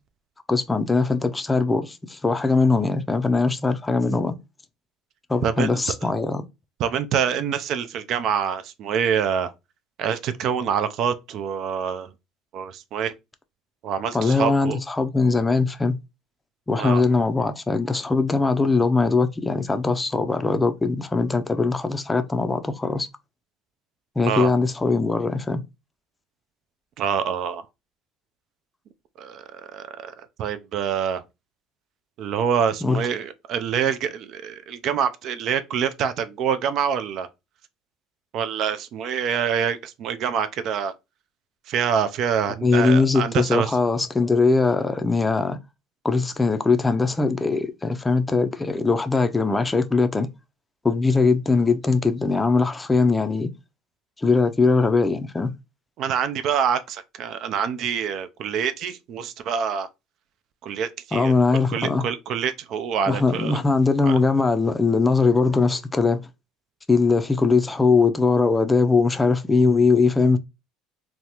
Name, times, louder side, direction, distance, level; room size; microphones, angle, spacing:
voice 1, 0.5-4.3 5.3-6.4 14.1-16.0 16.7-23.1 24.2-25.6 32.8-33.0 42.6-45.6 46.0-50.3 50.8-53.5 54.2-55.5 61.1-62.0 63.1-66.2 66.9-70.4, left 4 dB, 15° left, 0.4 m, -21 dB
voice 2, 6.8-9.5 10.0-12.1 12.5-13.1 13.8-14.8 16.8-17.0 24.2-24.5 27.0-27.6 29.2-31.2 32.2-37.3 38.3-40.9 41.7-43.7 56.0-59.9 60.6-63.6 64.1-64.2, right 7 dB, 60° right, 0.3 m, -26 dB
3.2 x 2.0 x 2.8 m
hypercardioid pair, 75°, 0 cm